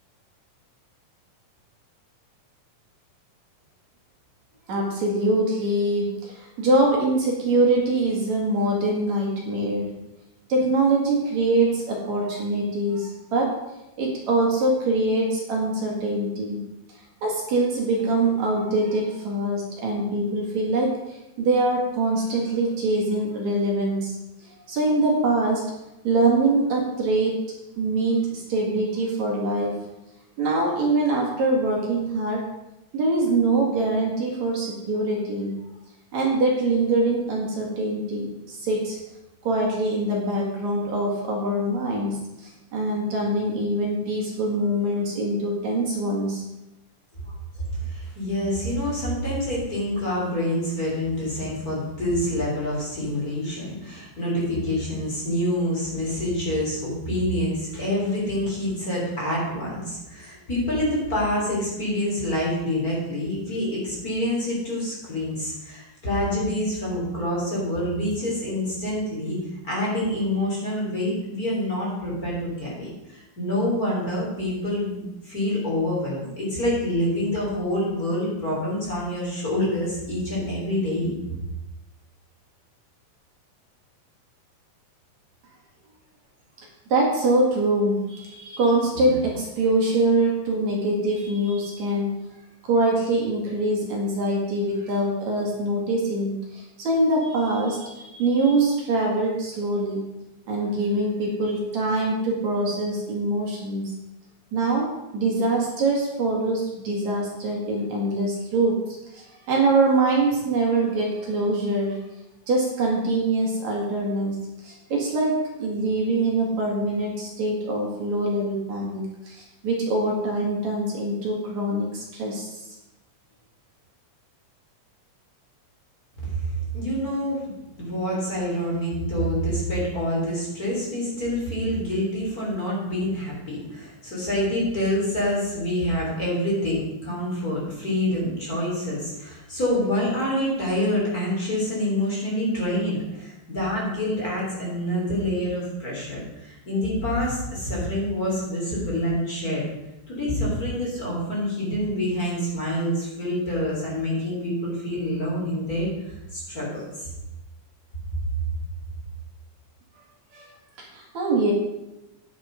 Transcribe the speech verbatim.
Absolutely. Job insecurity is a modern nightmare. Technology creates opportunities, but it also creates uncertainty. As skills become outdated fast, and people feel like they are constantly chasing relevance. So, in the past, learning a trade meant stability for life. Now, even after working hard, there is no guarantee for security, and that lingering uncertainty sits quietly in the background of our minds and turning even peaceful moments into tense ones. Yes, you know, sometimes I think our brains weren't designed for this level of stimulation. Notifications, news, messages, opinions, everything hits at, at once. People in the past experience life directly. We experience it through screens. Tragedies from across the world reaches instantly, adding emotional weight we are not prepared to carry. No wonder people feel overwhelmed. It's like living the whole world problems on your shoulders each and every day. That's so true. Constant exposure to negative news can quietly increase anxiety without us noticing. So, in the past, news traveled slowly and giving people time to process emotions. Now, disasters follows disaster in endless loops, and our minds never get closure, just continuous alertness. It's like living in a permanent state of low level panic, which over time turns into chronic stress. You know what's ironic though? Despite all this stress, we still feel guilty for not being happy. Society tells us we have everything: comfort, freedom, choices. So, why are we tired, anxious, and emotionally drained? That guilt adds another layer of pressure. In the past, suffering was visible and shared. Today, suffering is often hidden behind smiles, filters, and making people feel alone in their struggles. Oh, yeah,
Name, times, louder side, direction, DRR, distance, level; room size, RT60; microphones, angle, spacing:
voice 1, 4.7-10.0 10.5-13.6 14.0-16.6 17.2-24.1 24.4-25.7 26.0-27.4 27.7-29.8 30.4-32.4 32.9-35.5 36.1-39.0 39.4-42.2 42.4-46.4 86.9-92.1 92.7-100.0 100.5-103.9 104.5-108.8 109.1-112.1 112.5-114.4 114.6-122.5 160.3-160.5 160.8-161.5, right 2 dB, 60° right, -2 dB, 3.3 m, -24 dB
voice 2, 47.2-69.4 69.6-81.1 126.2-127.5 127.8-149.6 150.1-155.9 156.3-157.1, left 1 dB, 25° left, -5 dB, 3.6 m, -27 dB
9.6 x 9.5 x 5.1 m, 0.94 s
omnidirectional pair, 3.7 m